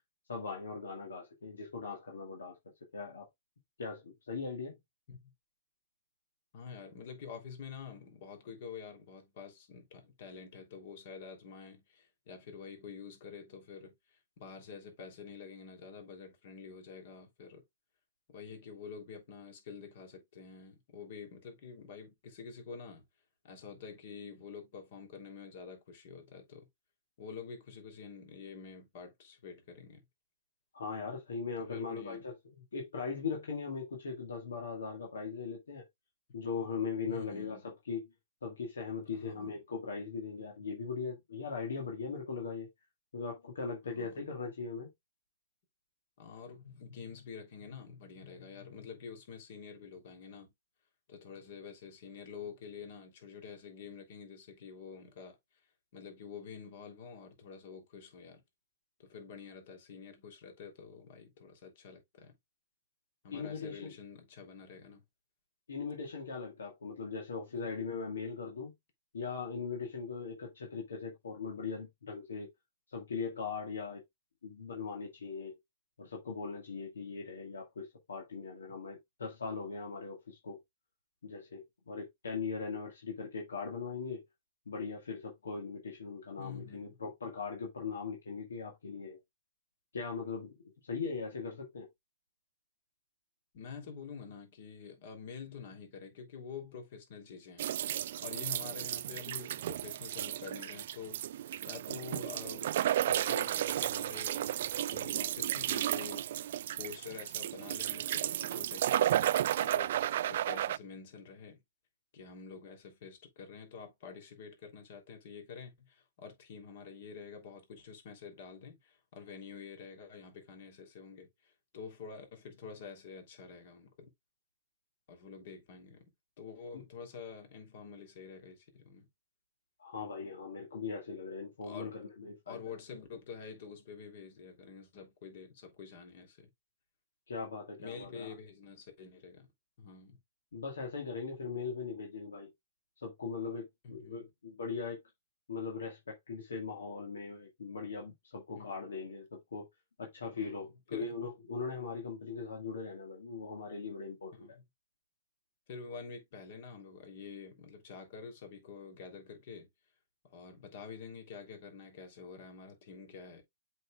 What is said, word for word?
सब आएँ और गाना गा सकें, जिसको डांस करना है वो डांस कर सके। आप क्या सही आइडिया है? हुँ। हाँ यार, मतलब कि ऑफ़िस में ना बहुत कोई को यार बहुत पास ट टैलेंट है, तो वो शायद आज़माएँ या फिर वही कोई यूज़ करे, तो फिर बाहर से ऐसे पैसे नहीं लगेंगे ना ज़्यादा, बजट फ्रेंडली हो जाएगा। फिर वही है कि वो लोग भी अपना स्किल दिखा सकते हैं। वो भी मतलब कि भाई किसी-किसी को ना ऐसा होता है कि वो लोग परफ़ॉर्म करने में ज़्यादा खुशी होता है, तो वो लोग भी खुशी-खुशी इन ये में पार्टिसिपेट करेंगे। हाँ यार, सही में तो अगर फिर मान लो बढ़िया बाई है। चांस एक प्राइज़ भी रखेंगे हम एक कुछ एक दस बारह हज़ार का प्राइज़ ले लेते हैं, जो हमें विनर हुँ, लगेगा हुँ। सबकी सबकी सहमति से हम हाँ, एक को प्राइज़ भी देंगे यार, ये भी बढ़िया यार आइडिया बढ़िया मेरे को लगा ये। तो आपको क्या लगता है कि हाँ। ऐसा ही करना चाहिए हमें? और गेम्स भी रखेंगे ना, बढ़िया रहेगा यार। मतलब कि उसमें सीनियर भी लोग आएँगे ना, तो थोड़े से वैसे सीनियर लोगों के लिए ना छोटे-छोटे ऐसे गेम रखेंगे जिससे कि वो उनका मतलब कि वो भी इन्वॉल्व हों और थोड़ा-सा वो खुश हों यार। तो फिर बढ़िया रहता है, सीनियर खुश रहते हैं तो भाई थोड़ा-सा अच्छा लगता है। हमारा ऐसे इन्विटेशन रिलेशन अच्छा बना रहेगा ना। इन्विटेशन क्या लगता है आपको? मतलब जैसे ऑफ़िस आईडी में मैं मेल कर दूँ या इन्विटेशन को एक अच्छे तरीके से एक फॉर्मल बढ़िया ढंग से सबके लिए कार्ड या एक बनवाने चाहिए और सबको बोलना चाहिए कि ये रहे ये आपको इस पार्टी में आना है। हमें दस साल हो गए हैं हमारे ऑफ़िस को जैसे और एक टेन ईयर एनिवर्सरी करके एक कार्ड बनवाएँगे, बढ़िया फिर सबको इन्विटेशन उनका नाम हुँ, लिखेंगे, हुँ। प्रॉपर कार्ड के ऊपर नाम लिखेंगे कि आपके लिए है। क्या मतलब सही है ये ऐसे कर सकते हैं? मैं तो बोलूँगा ना कि अ, मेल तो ना ही करें क्योंकि वो प्रोफ़ेशनल चीज़ें हैं और ये हमारे यहाँ पे अभी प्रोफ़ेशनल तो हम कर नहीं रहे हैं। तो या तो अ, व्हाट्सएप करें और कोई ऑफ़िस में जो पोस्टर ऐसा बना लें हम लोग प्रोजेक्टर पे जिसपे मतलब कि अच्छे से मेंशन रहे कि हम लोग ऐसे फेस्ट कर रहे हैं, तो आप पार्टिसिपेट करना चाहते हैं तो ये करें और थीम हमारा ये रहेगा, बहुत कुछ उसमें से डाल दें और वेन्यू ये रहेगा, यहाँ पे खाने ऐसे-ऐसे होंगे। तो थोड़ा फिर थोड़ा-सा ऐसे अच्छा रहेगा उनको और वो लोग देख पाएँगे। तो वो थोड़ा-सा इन्फॉर्मली सही रहेगा इस चीज़ों में। हाँ भाई, हाँ, मेरे को भी ऐसे ही लग रहा है और इन्फॉर्मल करने में ही और फ़ायदा है। व्हाट्सएप ग्रुप तो है ही, तो उस पे भी भेज दिया करेंगे, सब कोई दे सब कोई जाने ऐसे। क्या बात है, क्या मेल बात है! पे हाँ, भेजना सही नहीं रहेगा। हाँ। बस ऐसा ही करेंगे फिर मेल पे नहीं भेजेंगे भाई। सबको मतलब एक हुँ, हुँ। ब बढ़िया एक मतलब रिस्पेक्टेड से माहौल में एक बढ़िया सबको हुँ, कार्ड देंगे, सबको अच्छा फ़ील हो। हाँ, क्योंकि फिर उन्हों उन्होंने हमारी कंपनी के साथ जुड़े रहना है भाई, वो हमारे लिए बड़े इम्पोर्टेंट है। हाँ। फिर वन वीक पहले ना हम लोग ये मतलब जाकर सभी को गैदर करके और बता भी देंगे क्या-क्या करना है, कैसे हो रहा है, हमारा थीम क्या है।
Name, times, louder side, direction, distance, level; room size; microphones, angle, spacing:
voice 1, 0.3-2.6 2.9-3.3 3.8-4.8 30.7-32.3 32.7-35.8 36.3-38.0 38.4-42.7 43.1-44.9 63.3-63.9 65.7-68.7 69.1-72.5 72.9-74.0 74.4-75.5 76.0-80.6 81.2-84.2 84.7-89.2 89.9-90.5 90.8-91.9 126.7-126.8 129.8-132.7 137.3-138.3 140.5-142.5 143.0-145.0 145.5-149.7 150.0-154.6, left 5 dB, 85° left, 1.8 m, -40 dB
voice 2, 6.5-17.6 18.3-23.0 23.4-26.7 27.2-30.0 31.6-32.2 37.1-37.6 39.1-39.6 43.8-44.1 46.2-50.5 51.1-55.4 55.9-58.4 59.0-62.3 63.2-65.0 67.6-67.7 86.4-87.0 93.5-104.6 104.8-106.2 106.8-110.0 110.3-111.6 112.1-124.1 125.1-126.1 126.4-129.1 131.6-132.0 132.5-136.5 137.8-139.5 139.8-140.2 143.8-144.3 148.5-148.7 150.4-151.2 154.3-154.6 155.7-159.7 160.2-163.4, left 6 dB, 60° left, 3.2 m, -48 dB
sound 1, 97.6-110.8, right 12 dB, 60° right, 0.3 m, -33 dB
7.7 x 5.7 x 2.4 m
hypercardioid pair, 125°, 0 cm